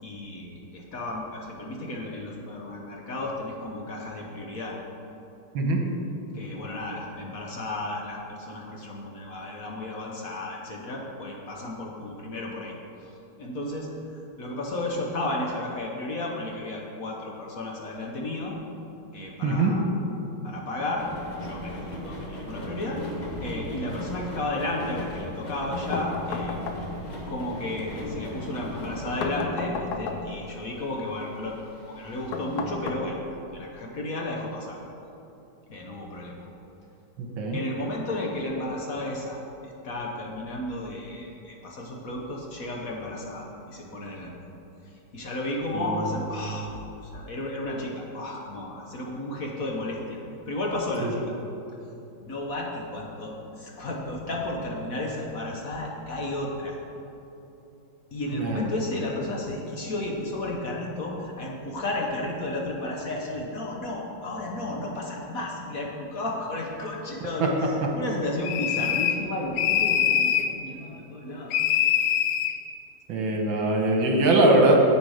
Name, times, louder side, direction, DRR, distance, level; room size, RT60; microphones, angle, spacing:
voice 1, 0.0-4.8 6.3-12.7 13.0-13.1 13.4-18.6 19.1-19.9 20.4-21.0 21.4-23.0 23.4-26.6 27.3-31.5 31.8-34.8 35.7-36.4 37.5-44.3 44.8-46.7 47.0-50.2 50.5-51.2 52.2-56.8 58.1-71.6, left 1 dB, 50° left, -1 dB, 1.3 m, -33 dB
voice 2, 19.4-19.8 37.2-37.6 45.7-46.1 51.0-51.1 58.3-58.7 67.4-67.5 73.1-74.8, right 2 dB, 75° right, 1 dB, 1.9 m, -22 dB
sound 1, 21.0-30.1 30.6-32.7, equal, 25° left, 1.3 m, -37 dB
Knocking on Door, 25.9-27.2 29.2-30.5 32.3-33.5, left 4 dB, 65° left, 1.1 m, -33 dB
sound 2, 68.4-69.3 69.6-70.5 71.5-72.6, left 10 dB, 85° left, 1.5 m, -23 dB
10.0 x 8.3 x 4.9 m, 2.9 s
omnidirectional pair, 2.2 m